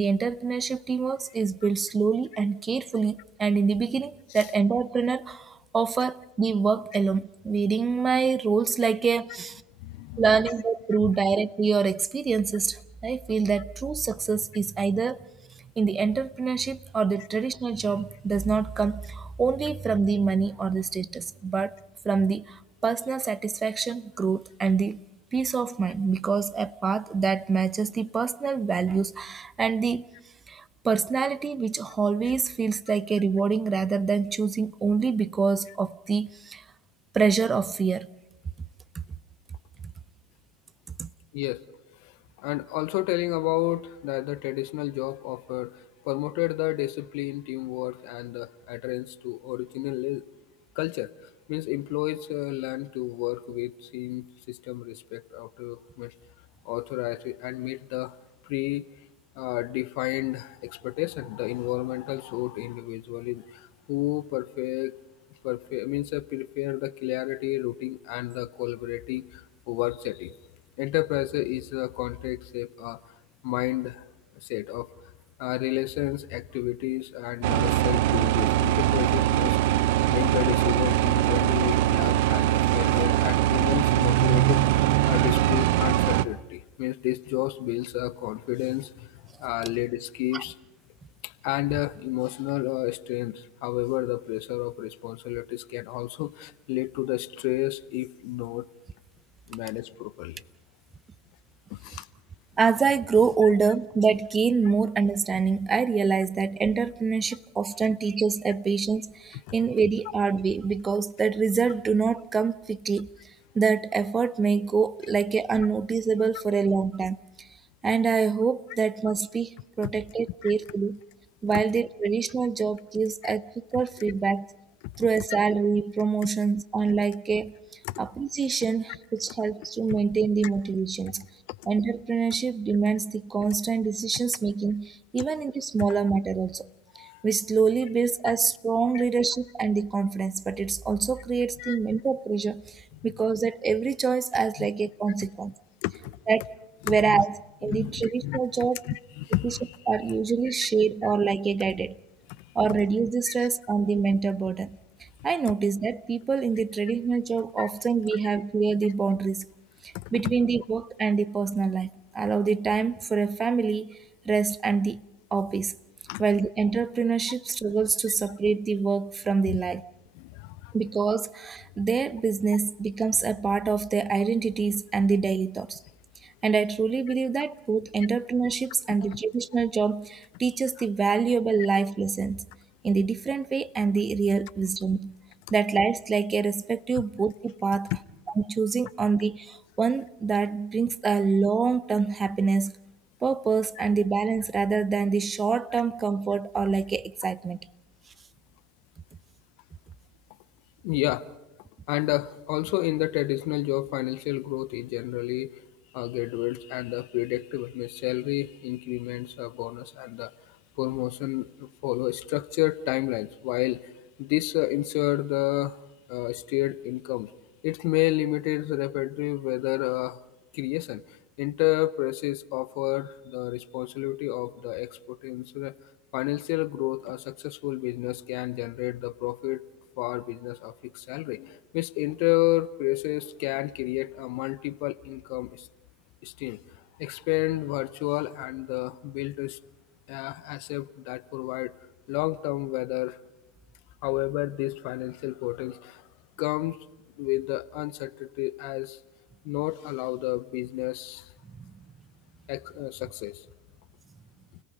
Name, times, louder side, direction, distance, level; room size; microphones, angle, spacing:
voice 1, 0.0-9.6 10.2-15.2 15.8-21.7 22.0-25.0 25.3-30.1 30.5-36.6 37.1-38.1 41.0-41.1 90.3-90.4 102.6-113.1 113.5-117.5 117.8-121.0 121.4-124.5 125.0-127.5 128.0-131.3 131.7-136.7 137.0-145.5 146.3-146.4 146.8-147.3 147.6-148.8 149.4-149.6 149.9-151.9 152.5-154.8 155.2-159.5 159.8-164.0 164.2-165.0 165.3-165.7 166.2-169.8 170.7-175.8 176.4-182.4 182.8-185.2 185.5-187.9 188.4-192.8 193.2-197.6 251.6-251.7, right 5 dB, 25° right, 0.7 m, -25 dB
voice 2, 9.8-10.2 11.0-11.1 41.3-41.6 42.0-42.1 42.4-50.2 50.8-51.1 51.5-56.1 56.6-58.2 58.4-58.9 59.4-64.9 65.4-70.3 70.8-73.0 73.4-74.1 74.4-74.9 75.4-89.1 89.4-90.5 91.2-98.7 99.5-100.4 101.7-102.1 103.4-103.5 109.5-109.6 119.8-119.9 120.4-120.5 121.5-121.6 123.2-123.3 124.9-125.1 127.8-128.0 135.9-136.1 136.9-137.2 138.9-139.0 141.6-142.0 143.0-143.1 144.6-144.7 145.8-146.2 146.8-147.2 147.7-148.4 148.8-149.8 151.0-151.1 152.4-152.5 153.3-153.5 157.6-157.7 159.9-160.1 166.1-166.2 170.2-170.7 187.9-188.0 193.8-193.9 200.8-201.2 201.9-205.5 205.9-210.3 210.8-213.9 214.2-215.8 216.1-217.3 217.6-220.2 220.5-225.7 226.1-229.6 230.0-235.7 236.2-236.6 237.0-239.6 240.1-241.7 242.1-243.2 244.0-246.0 246.4-246.8 247.2-249.0 249.4-251.3 252.5-253.5, left 20 dB, 60° left, 0.7 m, -30 dB
sound 1, 77.4-86.3, right 14 dB, 65° right, 0.7 m, -22 dB
30.0 x 17.5 x 5.4 m
hypercardioid pair, 80°, 0 cm